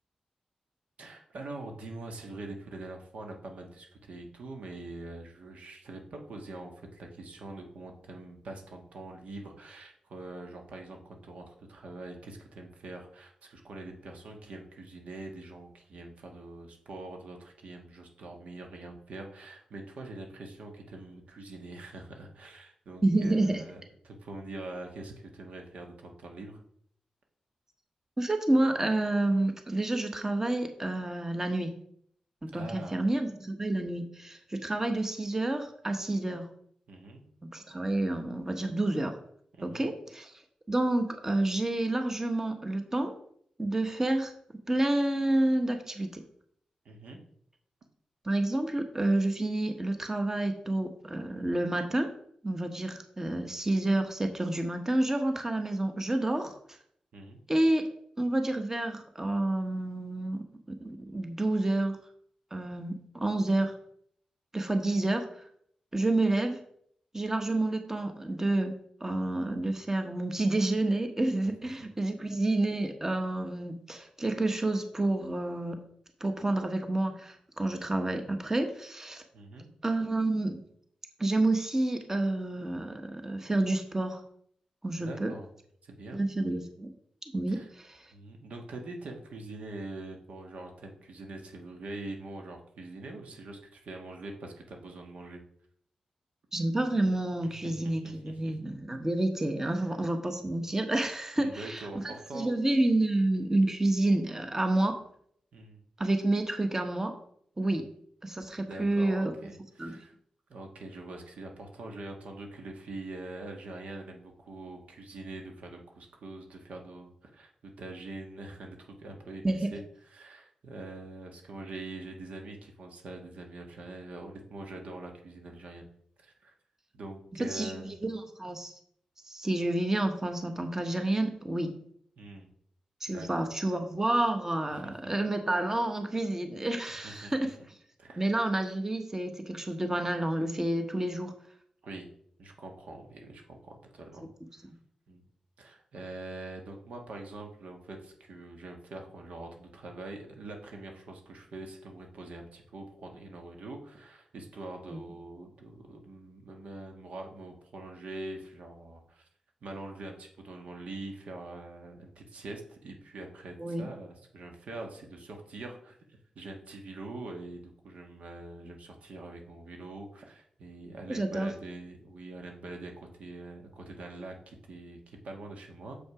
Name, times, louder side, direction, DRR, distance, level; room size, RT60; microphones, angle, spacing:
voice 1, 1.0-26.6 32.5-33.0 36.9-37.2 39.5-39.9 46.8-47.2 57.1-57.4 79.3-79.7 85.0-85.5 85.8-86.2 87.5-87.7 88.1-95.4 97.4-98.5 99.7-99.9 101.4-102.5 105.5-105.8 107.7-107.8 108.7-110.1 110.5-119.8 120.1-125.9 126.2-126.5 126.9-127.9 132.2-132.5 133.1-133.5 134.8-134.9 137.0-137.3 138.0-138.3 141.8-142.1 142.4-144.3 145.1-145.2 145.6-159.3 159.6-176.0, right 2 dB, 80° right, 3 dB, 1.4 m, -44 dB
voice 2, 23.0-23.6 28.2-31.7 32.5-36.5 37.4-39.2 39.6-40.3 40.7-43.1 43.6-44.3 44.7-46.2 48.2-52.1 52.4-56.8 57.5-57.9 58.2-62.0 62.5-63.7 64.5-65.5 65.9-66.6 67.1-75.8 76.2-79.2 79.8-80.6 81.2-84.2 84.8-85.3 86.1-86.9 87.2-88.1 96.5-105.0 106.0-107.1 107.6-107.9 108.2-109.5 109.8-110.0 119.4-119.7 127.4-128.7 129.3-131.7 133.0-137.5 138.2-141.3 154.9-155.0 163.6-163.8 171.1-171.5, right 2 dB, 20° right, 6 dB, 1.1 m, -29 dB
6.9 x 5.2 x 4.9 m, 0.65 s
cardioid pair, 70°, 2 cm